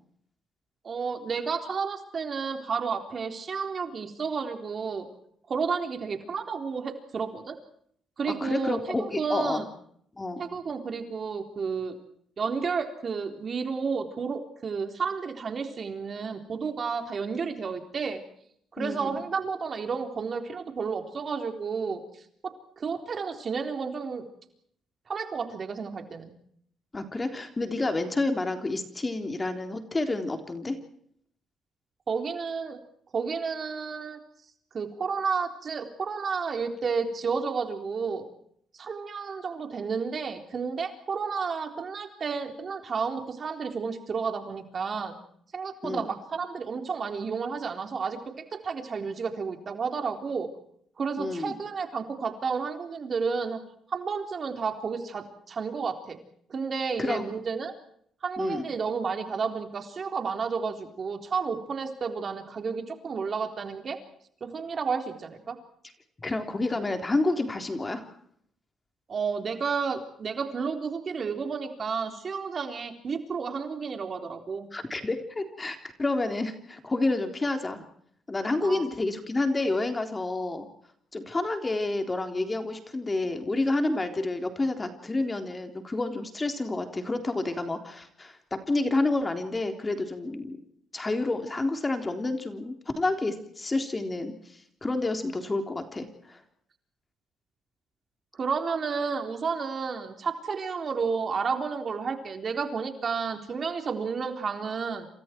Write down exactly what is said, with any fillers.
어 내가 찾아봤을 때는 바로 앞에 시암역이 있어 가지고 걸어 다니기 되게 편하다고 해 들었거든. 아 그래? 그리고 그럼 거기 어어. 태국은 어. 태국은 그리고 그 연결 그 위로 도로 그 사람들이 다닐 수 있는 보도가 다 연결이 되어 있대. 그래서 음. 횡단보도나 이런 거 건널 필요도 별로 없어 가지고 호 그 호텔에서 지내는 건 좀 편할 것 같아 내가 생각할 때는. 아 그래? 근데 네가 맨 처음에 말한 그 이스틴이라는 호텔은 어떤데? 거기는 거기는 그 코로나즈 코로나일 때 지어져 가지고 삼 년 정도 됐는데 근데 코로나 끝날 때 끝난 다음부터 사람들이 조금씩 들어가다 보니까 생각보다 음. 막 사람들이 엄청 많이 이용을 하지 않아서 아직도 깨끗하게 잘 유지가 되고 있다고 하더라고. 그래서 음. 최근에 방콕 갔다 온 한국인들은 한 번쯤은 다 거기서 자 잔 것 같아. 근데 이제 그럼 문제는 음. 한국인들이 너무 많이 가다 보니까 수요가 많아져 가지고 처음 오픈했을 때보다는 가격이 쪼끔 올라갔다는 게 좀 흠이라고 할 수 있지 않을까? 그럼 거기 가면은 다 한국인 밭인 거야? 어 내가 내가 블로그 후기를 읽어 보니까 수영장의 구십 프로가 한국인이라고 하더라고. 아 그래? 그러면은 거기는 좀 피하자. 난 아. 한국인들 되게 좋긴 한데 여행 가서 좀 편하게 너랑 얘기하고 싶은데 우리가 하는 말들을 옆에서 다 들으면은 좀 그건 좀 스트레스인 것 같아. 그렇다고 내가 뭐 나쁜 얘기를 하는 건 아닌데 그래도 좀 자유로 한국 사람들 없는 좀 편하게 있을 수 있는 그런 데였으면 더 좋을 것 같아. 그러면은 우선은 차트리움으로 알아보는 걸로 할게. 내가 보니까 두 명이서 묵는 방은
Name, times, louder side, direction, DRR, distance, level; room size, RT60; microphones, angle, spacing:
voice 1, 0.8-5.1 5.5-7.6 8.2-9.7 10.4-12.0 12.4-18.2 18.7-22.0 22.4-24.2 25.1-26.3 32.1-32.8 33.1-34.2 34.7-38.3 38.7-45.1 45.5-48.2 48.6-50.5 51.0-53.6 53.9-56.2 56.5-57.7 58.2-64.0 64.4-65.6 69.1-74.7 78.6-78.9 98.3-105.1, right 5 dB, 45° right, 6 dB, 3.9 m, -31 dB
voice 2, 8.3-9.7 10.2-10.4 18.8-19.2 26.9-30.8 45.8-46.1 51.2-51.6 57.0-57.2 58.4-58.7 66.2-68.0 74.7-77.8 78.3-80.7 81.1-90.6 90.9-94.3 94.8-96.4, left 2 dB, 25° left, 6 dB, 3.7 m, -29 dB
28.5 x 27.0 x 4.6 m, 0.68 s
cardioid pair, 90°, 0 cm